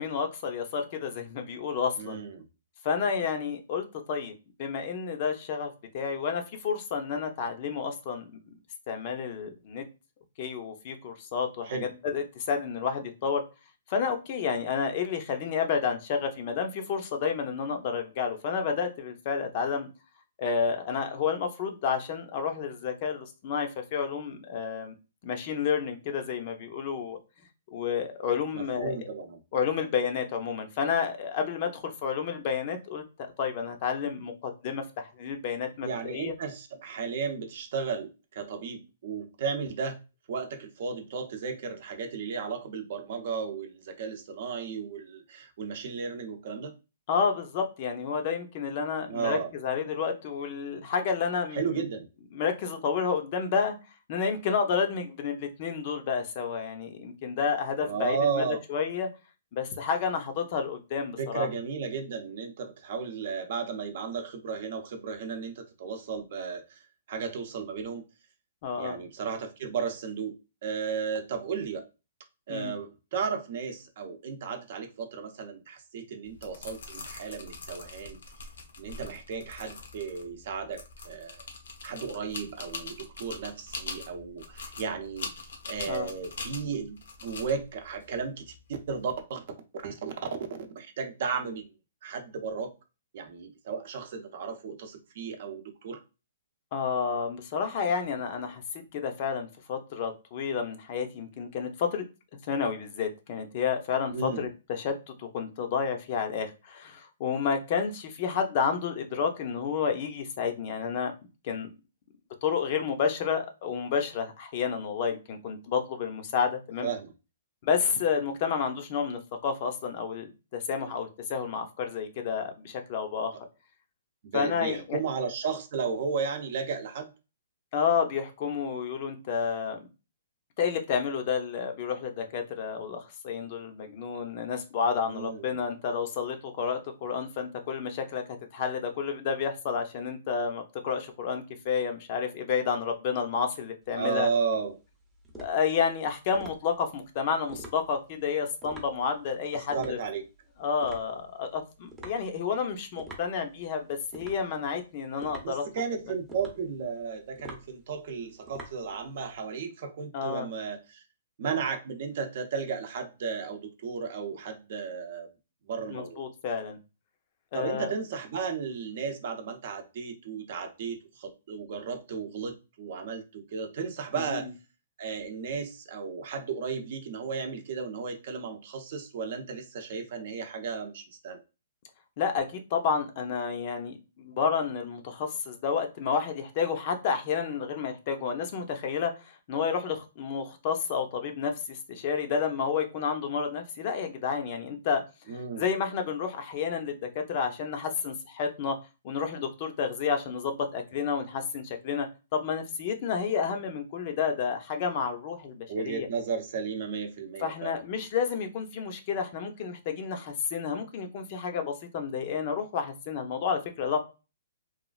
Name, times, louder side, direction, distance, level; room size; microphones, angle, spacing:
voice 1, 0.0-2.2 2.8-4.3 4.6-8.2 8.9-9.8 10.4-11.8 12.0-13.4 13.9-19.9 20.4-24.9 25.2-27.2 27.7-28.9 29.5-36.3 47.1-51.8 52.3-53.8 54.1-59.1 59.5-61.5 68.6-69.0 72.5-72.7 85.9-86.1 96.7-102.0 102.5-111.1 111.4-111.7 112.4-116.9 117.6-123.4 124.3-125.0 127.7-129.8 130.6-138.2 138.5-144.3 145.4-150.0 150.6-155.6 160.1-160.5 165.9-166.8 167.5-167.9 174.3-174.5 182.2-195.0 195.3-198.8 199.0-202.1 202.3-206.1 207.4-214.0, left 6 dB, 40° left, 0.5 m, -30 dB
voice 2, 2.0-2.5 11.6-11.9 28.5-29.4 35.8-40.0 40.3-46.7 49.1-49.5 51.5-52.1 57.9-58.6 61.2-66.8 67.1-68.0 68.8-70.4 70.6-71.9 72.5-78.2 78.8-81.5 81.8-85.3 85.7-89.4 89.7-90.1 90.7-91.7 92.0-92.7 93.1-96.0 104.1-104.5 116.8-117.1 124.2-127.1 135.1-135.6 144.0-144.8 149.5-150.2 155.4-161.0 161.4-165.3 165.6-166.2 167.5-174.5 175.0-181.4 195.3-195.7 205.7-207.8, right 5 dB, 50° right, 0.6 m, -34 dB
sound 1, 76.3-89.0, left 4 dB, 80° left, 0.8 m, -43 dB
sound 2, 143.8-159.4, right 1 dB, 10° right, 0.6 m, -48 dB
3.1 x 2.3 x 2.3 m
hypercardioid pair, 155°, 0 cm